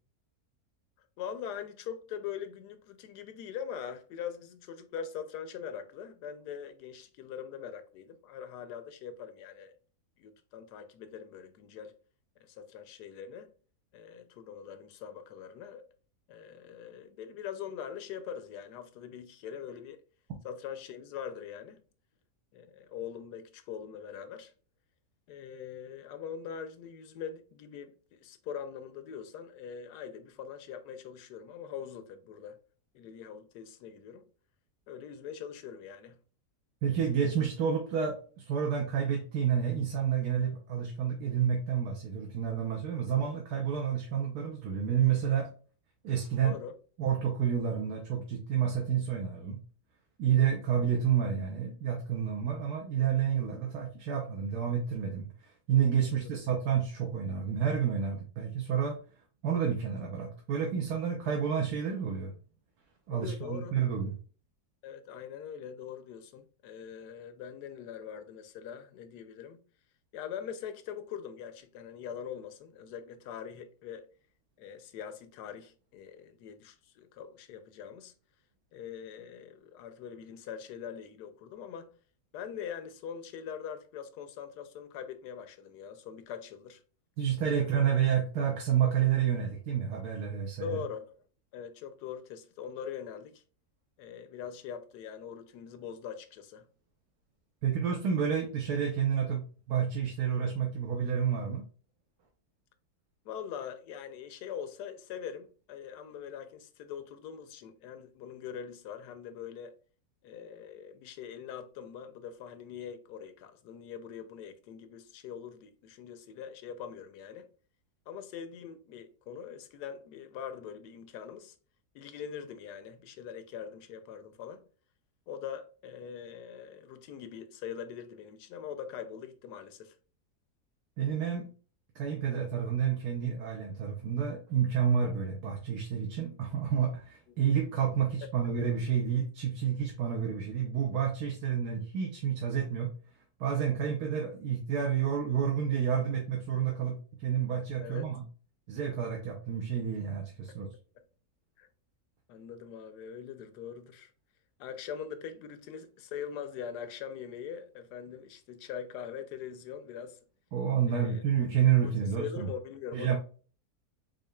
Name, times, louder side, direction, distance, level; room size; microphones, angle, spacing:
voice 1, 1.2-9.7 10.2-11.9 12.4-13.5 13.9-15.9 16.3-20.0 20.4-21.8 22.5-24.5 25.3-32.6 32.9-34.2 34.9-36.2 46.4-46.7 56.1-56.3 63.1-63.8 64.8-69.6 70.1-74.1 74.6-78.1 78.7-81.9 82.3-86.8 87.7-87.9 90.6-91.1 91.5-93.4 94.0-96.7 103.2-109.7 110.2-117.5 118.1-121.6 121.9-124.6 125.3-130.0 137.3-137.4 138.2-138.3 147.8-148.1 151.6-151.7 152.3-154.1 154.6-160.2 160.9-161.2 161.8-163.2, left 8 dB, 90° left, 1.1 m, -42 dB
voice 2, 36.8-45.5 46.0-46.6 47.0-49.6 50.2-59.0 59.4-62.3 63.1-64.1 87.2-90.8 97.6-101.6 131.0-131.5 131.9-142.9 143.4-148.2 148.7-150.7 160.5-162.5 162.9-163.2, right 8 dB, 75° right, 1.2 m, -29 dB
3.8 x 3.6 x 2.2 m
omnidirectional pair, 1.7 m